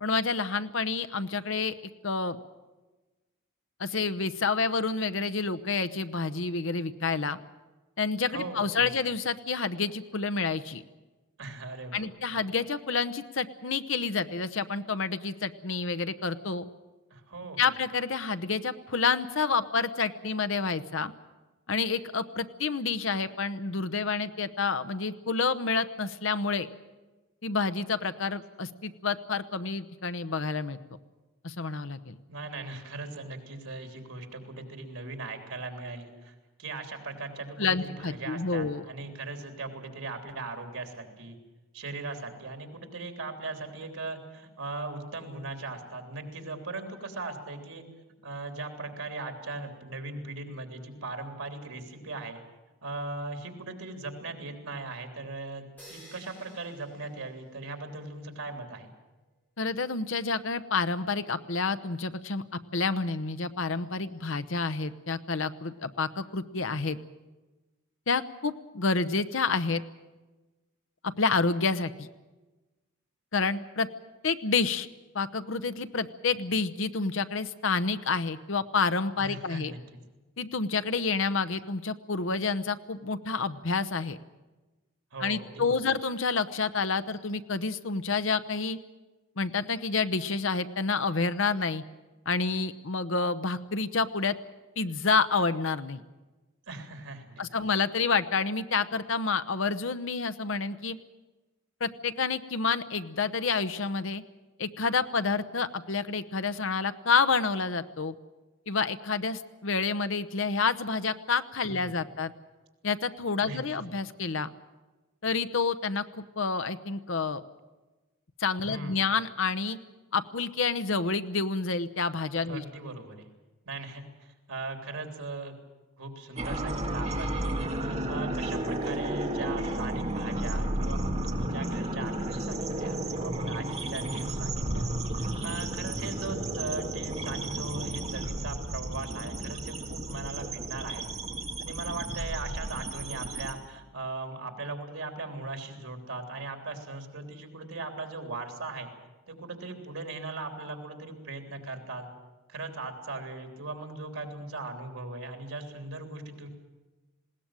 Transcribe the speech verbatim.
पण माझ्या लहानपणी आमच्याकडे एक अ, असे वेसाव्यावरून वगैरे जे लोकं यायचे भाजी वगैरे विकायला, त्यांच्याकडे हो, हो, हो. पावसाळ्याच्या दिवसात ही हादग्याची फुलं मिळायची अरे आणि त्या बापरे! हादग्याच्या फुलांची चटणी केली जाते. जशी आपण टोमॅटोची चटणी वगैरे करतो. हो. त्याप्रकारे त्या हादग्याच्या फुलांचा वापर चटणीमध्ये व्हायचा आणि एक अप्रतिम डिश आहे, पण दुर्दैवाने ती आता म्हणजे फुलं मिळत नसल्यामुळे ती भाजीचा प्रकार अस्तित्वात फार कमी ठिकाणी बघायला मिळतो, असं म्हणावं लागेल. नाही, नाही, नाही. खरंच नक्कीच अ, ही गोष्ट कुठेतरी नवीन ऐकायला मिळाली, की अशा प्रकारच्या बी कुठेतरी फुलांची भाज्या भाजी. हो. असतात आणि खरंच त्या कुठेतरी आपल्या आरोग्यासाठी, शरीरासाठी आणि कुठेतरी एक आपल्यासाठी एक अ, अ, उत्तम गुणाच्या असतात. नक्कीच. अ, परंतु कसं असतंय, की अ, ज्या प्रकारे आजच्या न- नवीन पिढीमध्ये जी पारंपरिक रेसिपी आहे, अ, ही कुठेतरी जपण्यात येत नाही आहे. तर अ, ती कशाप्रकारे जपण्यात यावी? तर ह्याबद्दल तुमचं काय मत आहे? खरं तर तुमच्या ज्या काही पारंपरिक आपल्या तुमच्यापेक्षा आपल्या म्हणेन मी, ज्या पारंपरिक भाज्या आहेत, ज्या कलाकृत पाककृती आहेत, त्या खूप गरजेच्या आहेत आपल्या आरोग्यासाठी. कारण प्रत्येक डिश, पाककृतीतली प्रत्येक डिश जी तुमच्याकडे स्थानिक आहे किंवा पारंपरिक आहे, नक्कीच. ती तुमच्याकडे येण्यामागे तुमच्या पूर्वजांचा खूप मोठा अभ्यास आहे. हो, आणि अगदी तो जर बरोबर. तुमच्या लक्षात आला, तर तुम्ही कधीच तुमच्या ज्या काही म्हणतात ना, की ज्या डिशेस आहेत त्यांना अव्हेरणार नाही आणि मग अ, भाकरीच्या पुढ्यात पिझ्झा आवडणार नाही. असं नक्कीच. मला तरी वाटतं आणि मी त्याकरता मा आवर्जून मी असं म्हणेन, की प्रत्येकाने किमान एकदा तरी आयुष्यामध्ये एखादा पदार्थ आपल्याकडे एखाद्या सणाला का बनवला जातो किंवा एखाद्या स वेळेमध्ये इथल्या ह्याच भाज्या का खाल्ल्या हं. जातात, याचा थोडा जरी नक्कीच, अभ्यास नक्कीच. केला, तरी तो त्यांना खूप आय थिंक चांगलं हं. ज्ञान आणि आपुलकी आणि जवळीक देऊन जाईल त्या अगदी भाज्यांविषयी. बरोबर आहे. नाही, नाही. अ, खरंच अ, खूप सुंदर सांगितलं आपण, की अ, कशाप्रकारे ज्या स्थानिक भाज्या किंवा मग तुम्ही ज्या घरच्या आठवणी सांगितल्या किंवा मग आजीच्या टिप्स सांगितल्या. अ, खरंच हे जो अ, टिप्स आणि जो हे चवीचा प्रवास आहे, खरंच हे खूप मनाला भिडणार आहे. आणि मला वाटतंय अशाच आठवणी आपल्या अ, आपल्याला कुठेतरी आपल्या मुळाशी जोडतात आणि आपल्या संस्कृतीशी कुठेतरी आपला जो वारसा आहे, ते कुठेतरी पुढे नेण्याला आपल्याला कुठेतरी प्रयत्न करतात. खरंच आजचा वेळ किंवा मग जो काही तुमचा अनुभव आहे आणि ज्या सुंदर गोष्टी तुम्ही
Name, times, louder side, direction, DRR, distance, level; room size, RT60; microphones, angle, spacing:
voice 1, 0.0-1.7 2.0-2.4 3.8-7.4 8.0-10.8 11.9-16.6 17.6-21.1 21.7-26.7 27.4-30.8 31.4-32.2 37.6-38.8 59.6-67.0 68.1-69.8 71.0-72.1 73.3-73.9 74.2-74.9 75.1-79.7 80.4-84.2 85.2-88.8 89.4-91.8 92.3-94.4 94.8-96.0 97.4-101.0 101.8-104.2 104.6-108.1 108.7-112.3 112.8-114.5 115.2-117.4 118.4-119.8 120.1-122.6, left 4 dB, 65° left, 13 dB, 0.9 m, -29 dB
voice 2, 8.3-8.9 11.4-12.1 17.1-17.7 32.3-41.4 41.7-47.8 48.2-52.4 52.8-58.9 79.2-79.8 85.1-85.8 96.7-97.4 111.7-112.0 113.4-113.8 118.6-119.0 122.5-123.3 123.7-125.6 126.0-141.1 141.6-148.9 149.3-152.1 152.5-156.5, right 3 dB, 90° right, 5 dB, 3.4 m, -39 dB
sound 1, 55.8-57.9, right 1 dB, 10° left, 7.9 m, -53 dB
sound 2, 126.4-143.5, right 1 dB, 30° right, 2.0 m, -33 dB
20.0 x 17.5 x 9.0 m, 1.2 s
head